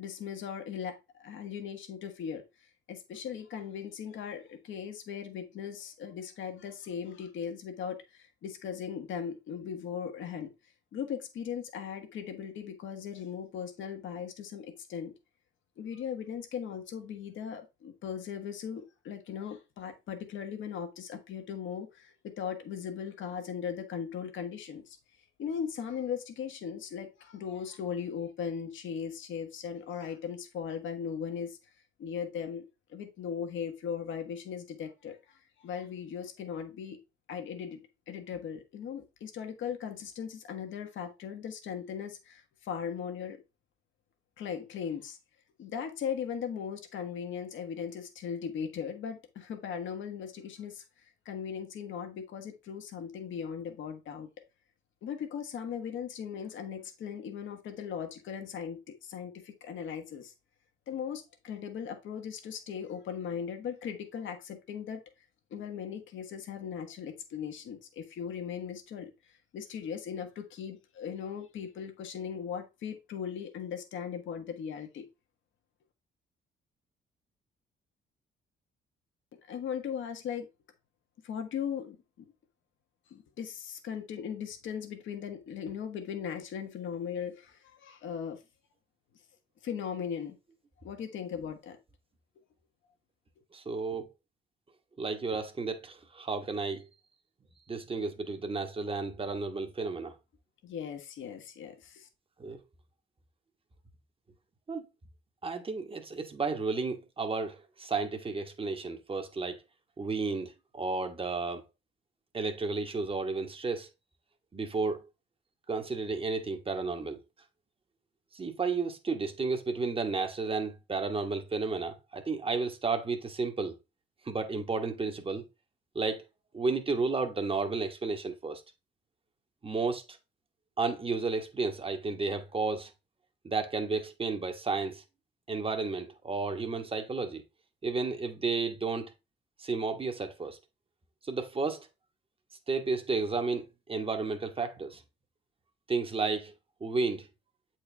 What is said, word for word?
dismiss or hila- hallucination to fear, especially convincing our case where witness uh, describe the same details without discussing them beforehand. Group experience add credibility because they remove personal bias to some extent. Video evidence can also be the pervasive, like you know, part, particularly when objects appear to move without visible cause under the controlled conditions. You know, in some investigations, like doors slowly open, chairs shifts, and or items fall while no one is near them, with no airflow or vibration is detected. While videos cannot be edit- editable, you know, historical consistency is another factor that strengthens far more cla- claims. That said, even the most convenience evidence is still debated, but paranormal investigation is conveniencing not because it proves something beyond about doubt, but because some evidence remains unexplained even after the logical and scienti- scientific analysis. The most credible approach is to stay open minded but critical, accepting that well, many cases have natural explanations. If you remain myster- mysterious enough to keep you know people questioning what we truly understand about the reality. I want to ask, like, what do you discontinue distance between the like, you know between natural and phenomenal uh, phenomenon? What do you think about that? So, like you're asking that, how can I distinguish between the natural and paranormal phenomena? Yes, yes, yes. Okay. Well, I think it's it's by ruling our scientific explanation first, like wind or the electrical issues or even stress, before considering anything paranormal. See, if I used to distinguish between the natural and paranormal phenomena, I think I will start with a simple but important principle, like we need to rule out the normal explanation first. Most unusual experience, I think they have cause that can be explained by science, environment, or human psychology, even if they don't seem obvious at first. So the first step is to examine environmental factors, things like wind.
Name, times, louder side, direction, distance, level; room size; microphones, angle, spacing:
voice 1, 0.0-2.4 2.9-10.5 10.9-15.1 15.8-25.0 25.4-31.6 32.0-32.6 32.9-35.4 35.6-37.0 37.3-37.8 38.1-43.4 44.4-45.2 45.6-50.8 51.2-54.3 55.0-60.3 60.9-65.0 65.5-69.1 69.5-75.1 79.5-80.5 81.2-82.2 83.1-88.4 89.6-90.4 90.8-91.8 100.6-102.1, left 7 dB, 75° left, 1.5 m, -38 dB
voice 2, 93.5-94.1 95.0-96.9 97.7-100.2 102.4-102.6 104.7-104.9 105.4-109.6 110.0-111.6 112.3-113.9 114.5-115.1 115.7-117.2 118.3-123.8 124.2-125.4 125.9-126.2 126.5-128.6 129.6-130.0 130.8-132.9 133.4-135.0 135.5-137.4 137.8-139.1 139.6-140.6 141.2-141.9 142.7-145.0 145.9-146.5 146.8-147.3, right 4 dB, 25° right, 1.3 m, -32 dB
8.0 x 4.6 x 3.4 m
cardioid pair, 90°, 20 cm